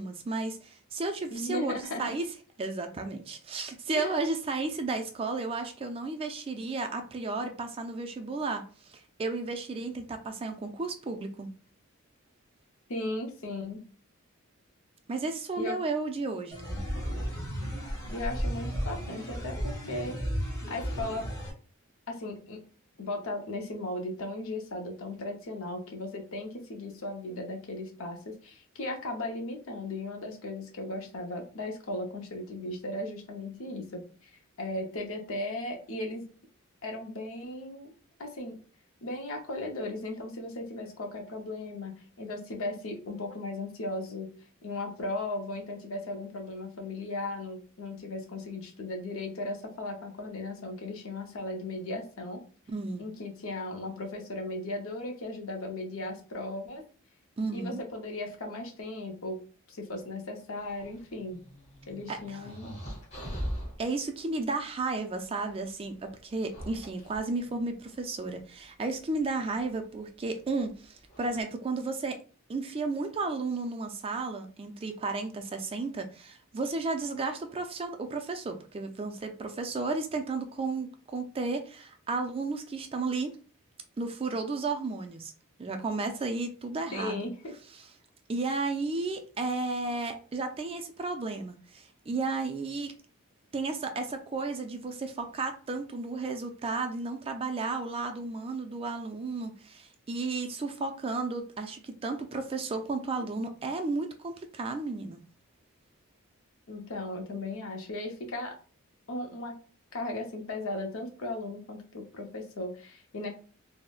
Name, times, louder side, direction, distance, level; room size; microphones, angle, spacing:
voice 1, 0.0-2.2 2.6-11.5 15.1-16.8 52.7-53.0 57.4-57.8 62.1-62.5 63.8-72.2 72.5-83.4 84.0-85.3 85.6-87.3 88.3-92.9 93.5-105.2, right 3 dB, 25° right, 0.3 m, -33 dB
voice 2, 1.3-2.1 3.9-4.1 12.9-13.9 15.6-15.8 17.6-17.7 18.1-20.2 20.7-21.3 22.1-22.7 23.0-36.3 36.8-37.9 38.2-38.6 39.0-44.4 44.6-52.4 53.0-56.8 57.5-59.4 59.7-61.4 61.9-62.7 86.9-87.5 106.7-108.6 109.1-109.6 109.9-113.3, left 2 dB, 65° left, 0.7 m, -37 dB
sound 1, 16.5-21.5, equal, 15° left, 0.9 m, -34 dB
sound 2, 60.6-63.8 65.1-65.2 66.2-68.1 69.2-69.7 70.7-70.8 71.1-71.4, equal, 30° left, 1.3 m, -41 dB
3.7 x 2.0 x 2.3 m
head